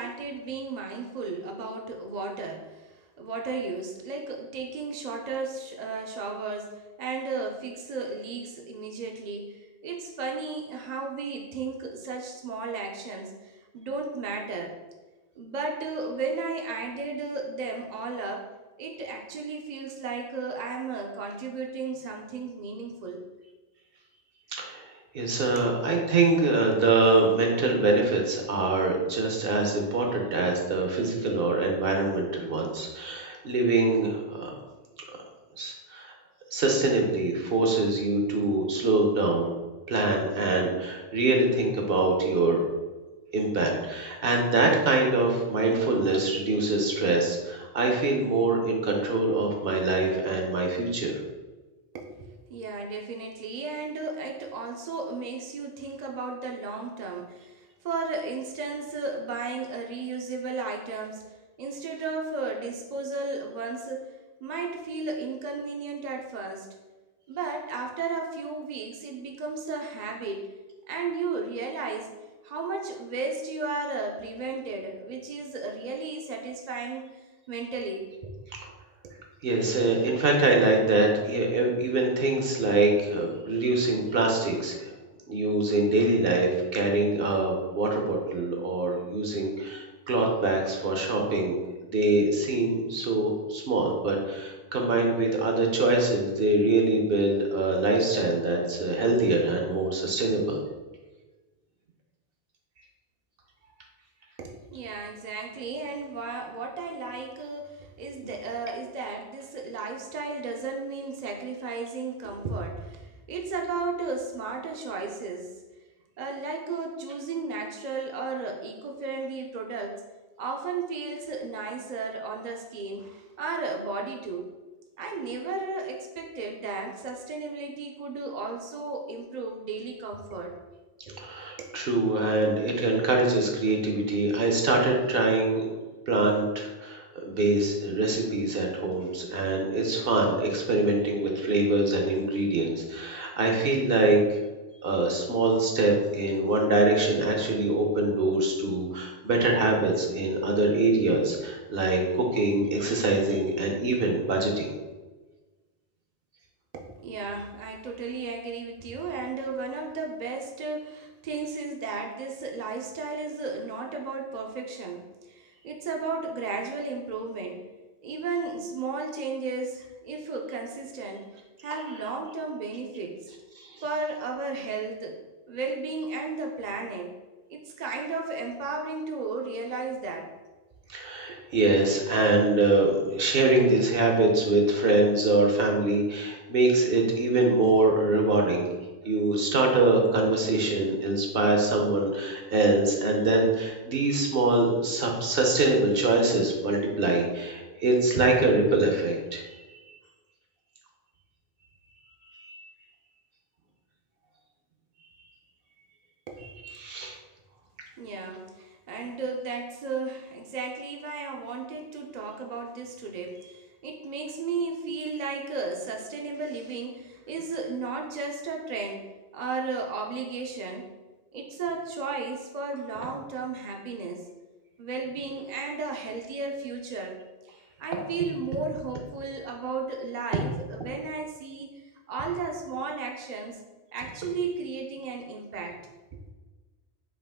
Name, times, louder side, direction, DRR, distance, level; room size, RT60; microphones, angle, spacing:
voice 1, 0.0-14.7 15.4-18.5 18.8-23.2 25.1-25.3 51.9-64.1 64.4-66.7 67.3-70.5 70.9-72.1 72.4-77.2 77.5-78.3 79.0-79.2 104.4-115.5 116.2-120.0 120.4-124.5 125.0-130.5 131.1-131.2 131.6-131.8 156.7-167.6 168.0-173.3 173.8-175.2 175.5-177.1 177.5-180.3 206.3-206.5 208.0-220.9 221.3-224.2 224.8-227.1 227.8-233.6 233.9-235.7, right 4 dB, 50° right, 1 dB, 0.6 m, -34 dB
voice 2, 25.2-34.5 35.6-36.1 36.5-39.5 39.9-42.6 43.3-51.2 79.4-84.9 85.3-91.6 91.8-100.6 131.2-135.7 136.1-144.2 144.8-154.7 173.6-173.8 180.9-188.7 189.0-199.4 202.3-202.6 206.6-207.2, right 2 dB, 65° right, 2 dB, 1.0 m, -24 dB
4.9 x 2.9 x 3.5 m, 1.2 s
omnidirectional pair, 1.0 m